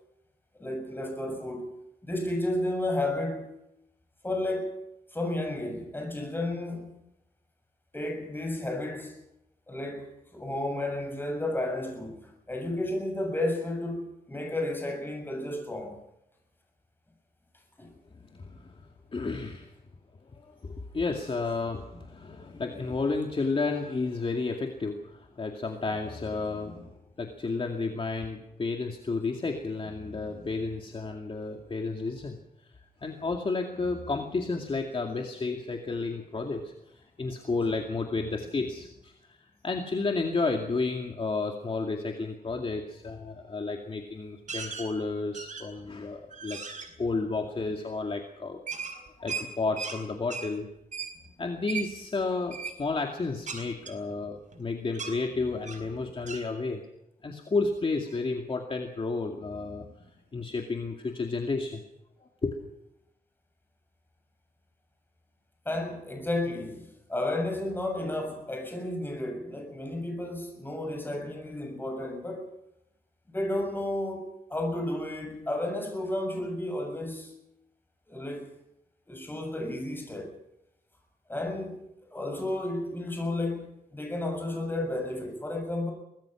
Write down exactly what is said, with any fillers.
like leftover food. This teaches them a habit for like from young age, and children take these habits like home and influence the parents too. Education is the best way to make a recycling culture strong. Yes, uh, like involving children is very effective. Like sometimes, uh, like children remind parents to recycle, and uh, parents and uh, parents listen. And also, like uh, competitions, like uh, best recycling projects in school, like motivate the kids. And children enjoy doing uh, small recycling projects, uh, uh, like making pen holders from uh, like old boxes, or like uh, like pots from the bottle. And these uh, small actions make uh, make them creative and emotionally aware. And schools plays very important role uh, in shaping future generation. And exactly, awareness is not enough. Action is needed. Like many people know recycling is important, but they don't know how to do it. Awareness program should be always like shows the easy step, and also it will show like they can also show their benefit. For example,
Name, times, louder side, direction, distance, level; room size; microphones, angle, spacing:
voice 1, 0.6-1.7 2.0-3.6 4.2-4.8 5.1-7.0 7.9-9.2 9.7-16.0 17.8-17.9 31.0-31.1 65.7-72.5 73.3-77.4 78.1-78.5 79.1-80.3 81.3-81.8 82.1-85.9, left 1 dB, 15° left, 7.3 m, -32 dB
voice 2, 18.1-18.8 19.1-19.7 20.3-32.4 33.0-46.6 47.0-48.6 48.9-50.7 51.2-56.8 57.2-61.8 62.2-62.5, left 3 dB, 35° left, 2.3 m, -32 dB
sound 1, 44.5-44.9 45.3-45.8 46.3-46.9 48.7-50.0 50.3-50.5 50.9-51.1 51.7-51.9 52.5-52.8 53.5-54.6 54.9-55.1 55.6-55.9 56.3-56.4, right 5 dB, 55° right, 4.6 m, -37 dB
24.0 x 19.5 x 6.0 m
wide cardioid pair, 155°, 15 cm